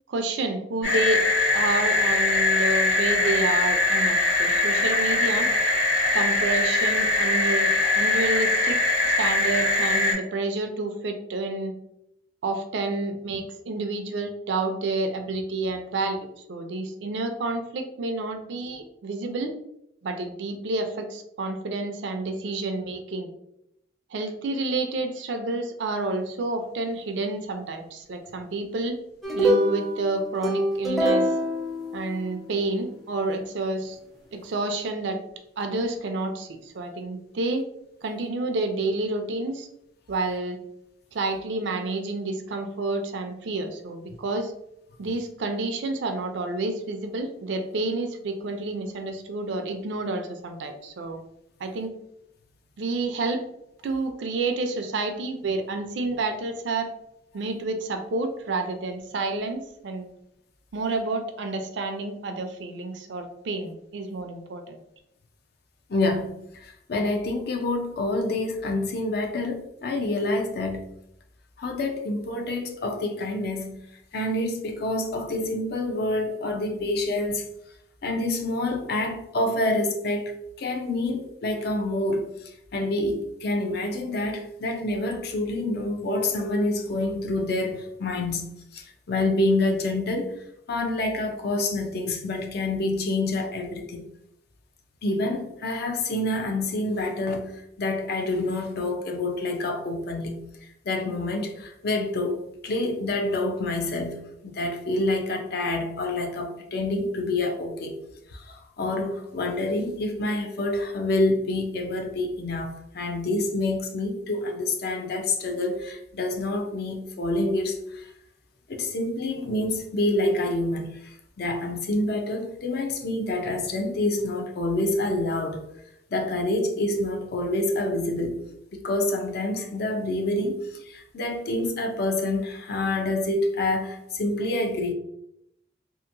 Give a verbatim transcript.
question who they are and uh, where they are on social media, compression, unreal- unrealistic standards, and the pressure to fit in often makes individuals doubt their ability and value. So this inner conflict may not be visible, but it deeply affects confidence and decision making. Healthy related struggles are also often hidden sometimes. Like some people live with uh, chronic illness and pain or exhaust, exhaustion that others cannot see. So I think they continue their daily routines while slightly managing discomforts and fear. So because these conditions are not always visible, their pain is frequently misunderstood or ignored also sometimes. So I think we help to create a society where unseen battles are met with support rather than silence, and more about understanding other feelings or pain is more important. Yeah. When I think about all these unseen battle, I realize that how that importance of the kindness, and it's because of the simple word or the patience and the small act of a respect can mean like a more, and we can imagine that that never truly know what someone is going through their minds, while being a gentle or like a cost nothings but can be change a everything. Even I have seen an unseen battle that I do not talk about like a openly. That moment where totally that doubt myself, that feel like a tad or like a pretending to be a okay, or wondering if my effort will be ever be enough. And this makes me to understand that struggle does not mean falling. It's it simply means be like a human. The unseen battle reminds me that our strength is not always a loud. The courage is not always a visible because sometimes the bravery that thinks a person uh, does it uh, simply a great.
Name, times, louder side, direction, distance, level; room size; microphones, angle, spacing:
voice 1, 0.1-1.2 1.5-5.5 6.1-8.8 9.0-11.7 12.4-19.5 20.0-23.3 24.1-29.0 29.4-31.3 31.9-34.0 34.3-35.2 35.6-37.7 38.0-39.7 40.1-40.6 41.1-44.5 45.0-51.2 51.6-51.9 52.8-53.4 53.8-56.9 57.3-60.1 60.7-64.8, right 2 dB, 80° right, 0.4 m, -29 dB
sound 1, 0.8-10.1, left 2 dB, 85° left, 1.5 m, -22 dB
sound 2, 29.2-32.6, equal, ahead, 0.5 m, -25 dB
voice 2, 65.9-70.9 71.6-73.9 74.1-77.5 78.0-88.5 88.7-90.4 90.7-94.0 95.0-100.4 100.9-108.0 108.3-118.1 118.7-125.6 126.1-128.4 128.7-134.9, left 2 dB, 60° left, 0.5 m, -27 dB
2.8 x 2.5 x 2.5 m
head